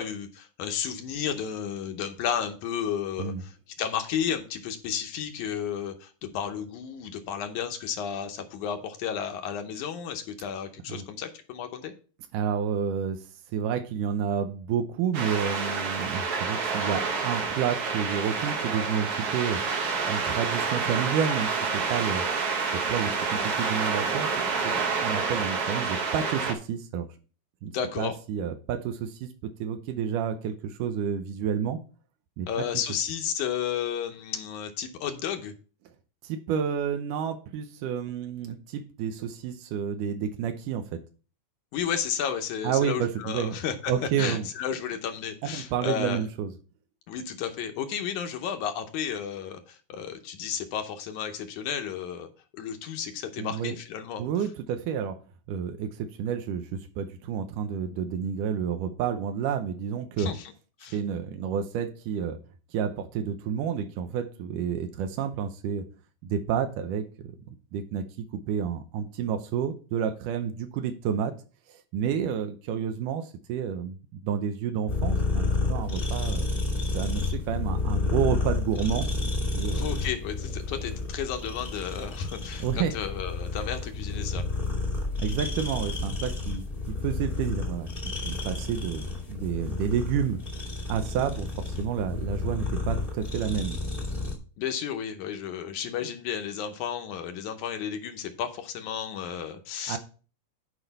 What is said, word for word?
eu un souvenir de d'un plat un peu, heu, Mmh. qui t'a marqué, un petit peu spécifique, heu, de par le goût ou de par l'ambiance que ça ça pouvait apporter à la à la maison? Est-ce que tu as quelque chose comme ça que tu peux me raconter? Alors, heu, c'est vrai qu'il y en a beaucoup, mais hem, je t'avoue qu'il y a un plat que je retiens qui est devenu un petit peu, heu, une tradition familiale, même si c'est pas le le plat le plus compliqué du monde à faire. C'est ce qu'on appelle dans notre famille des pâtes aux saucisses. Alors je je ne sais pas D'accord. si, heu, pâtes aux saucisses peut évoquer déjà quelque chose, heu, visuellement, mais pâtes Heu, aux saucisses saucisse, hem, type hot dog? type, heu, non, plus, hem, type des saucisses, heu, des des knackis, en fait. Oui, ouais, c'est ça, ouais, c'est Ah c'est oui, là où je bah, je voulais, heu, OK, on c'est là où je voulais t'emmener. on parlait de la Heu, même chose. oui, tout à fait. OK, oui, non, je vois. Bah, après, heu heu, tu dis: «C'est pas forcément exceptionnel», heu, le tout, c'est que ça t'ait marqué, Oui. finalement. Oui, oui, tout à fait. Alors, heu, exceptionnel, je je suis pas du tout en train de de dénigrer le repas, loin de là, mais disons que c'est une, une recette qui, heu, qui est à portée de tout le monde et qui, en fait, est est très simple, hein. C'est des pâtes avec, heu, donc des knackis coupés en en petits morceaux, de la crème, du coulis de tomate, mais heu, curieusement, c'était, hem, dans des yeux d'enfant, c'était un petit peu un repas, heu, ça annonçait quand même un un gros repas de gourmand. Je OK, ouais, tu toi, tu étais très en demande, heu, quand, Ouais. heu, ta mère te cuisinait ça. Exactement, ouais, c'est un plat qui qui faisait plaisir, voilà, qui qui passait de des des légumes à ça, bon forcément la la joie n'était pas tout à fait la même. Bien sûr, oui, oui, je j'imagine bien. Les enfants, heu, les enfants et les légumes, c'est pas forcément, heu,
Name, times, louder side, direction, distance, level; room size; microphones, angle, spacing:
voice 1, 0.0-11.9 27.7-28.1 32.5-35.5 41.7-43.9 44.2-46.2 47.1-52.3 52.5-54.2 60.2-60.5 60.8-61.0 79.7-84.4 94.6-100.0, left 8 dB, 75° left, 2.1 m, -32 dB
voice 2, 12.3-13.2 13.5-19.6 20.1-22.3 22.9-24.3 24.6-24.7 25.0-27.1 27.6-27.7 28.0-29.3 29.6-31.8 32.4-32.7 36.2-41.0 42.6-43.6 43.9-44.5 45.4-46.5 53.4-53.7 54.2-55.2 55.5-60.3 60.9-62.4 62.7-65.8 66.2-68.0 68.5-71.4 71.9-76.5 76.9-79.1 79.5-79.9 82.6-82.9 85.2-87.9 88.2-90.4 90.9-93.8 99.9-100.0, right 8 dB, 75° right, 2.2 m, -30 dB
sound 1, 15.1-26.5, right 5 dB, 60° right, 1.6 m, -28 dB
sound 2, 74.9-94.3, left 3 dB, 20° left, 1.0 m, -30 dB
9.9 x 5.1 x 4.0 m
omnidirectional pair, 3.8 m